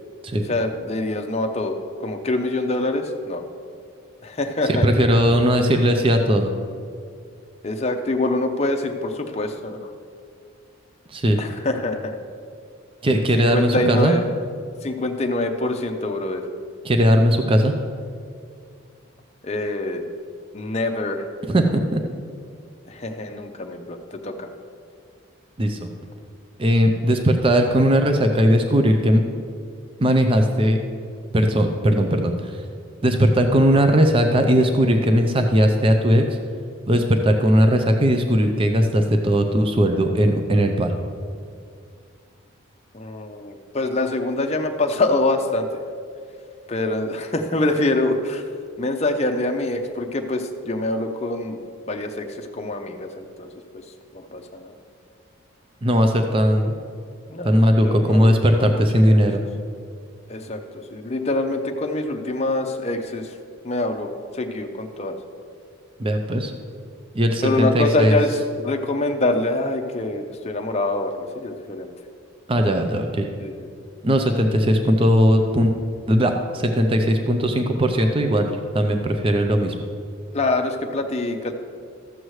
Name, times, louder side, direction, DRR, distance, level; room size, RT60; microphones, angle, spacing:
voice 1, 0.5-1.8 2.0-3.4 4.2-5.1 7.6-9.9 11.4-12.1 13.3-14.3 14.8-16.4 19.4-20.0 20.5-21.3 22.9-24.5 42.9-45.8 46.7-48.5 48.8-51.6 51.9-53.8 54.1-54.8 57.3-59.2 60.3-63.3 63.6-64.1 64.3-65.2 67.4-71.9 73.4-73.9 80.3-81.5, left 2 dB, 30° left, 4 dB, 0.6 m, -25 dB
voice 2, 4.7-6.5 11.1-11.4 13.0-14.1 16.8-17.7 21.5-22.0 25.6-25.9 26.6-29.2 30.0-30.8 31.3-32.6 33.0-36.4 36.9-41.0 55.8-56.7 57.4-59.4 66.0-66.5 67.1-68.2 72.5-73.3 74.0-75.7 76.1-79.7, equal, 25° right, 5 dB, 0.5 m, -18 dB
13.0 x 7.8 x 3.2 m, 2.2 s
head